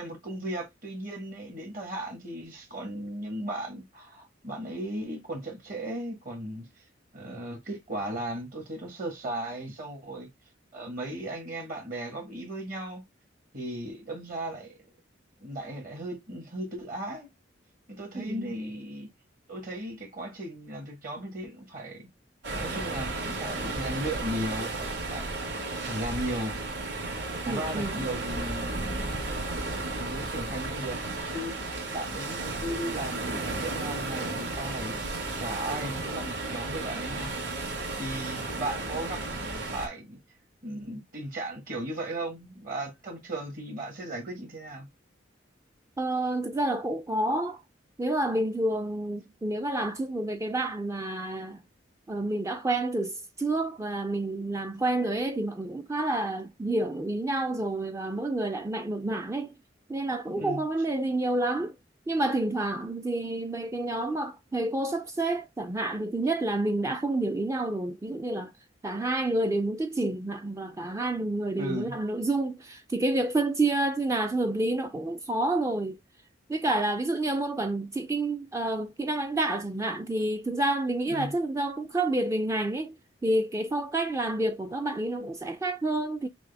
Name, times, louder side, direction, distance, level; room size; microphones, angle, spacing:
voice 1, 0.0-6.7 7.1-10.3 10.7-13.0 13.5-14.8 15.4-17.3 17.9-19.1 19.5-22.1 22.6-25.3 25.9-26.6 27.4-29.3 30.0-31.6 31.9-35.0 35.3-37.3 38.0-40.2 40.6-44.9 60.4-60.6 71.5-72.0 81.1-81.3, right 1 dB, 45° right, 1.4 m, -36 dB
voice 2, 18.2-18.5 27.5-27.9 46.0-47.6 48.0-51.6 52.1-59.5 59.9-61.8 62.1-68.5 68.8-76.0 76.5-82.9 83.2-86.3, right 2 dB, 15° right, 0.3 m, -29 dB
sound 1, 22.4-39.9, right 2 dB, 65° right, 2.0 m, -34 dB
6.0 x 2.2 x 3.3 m
head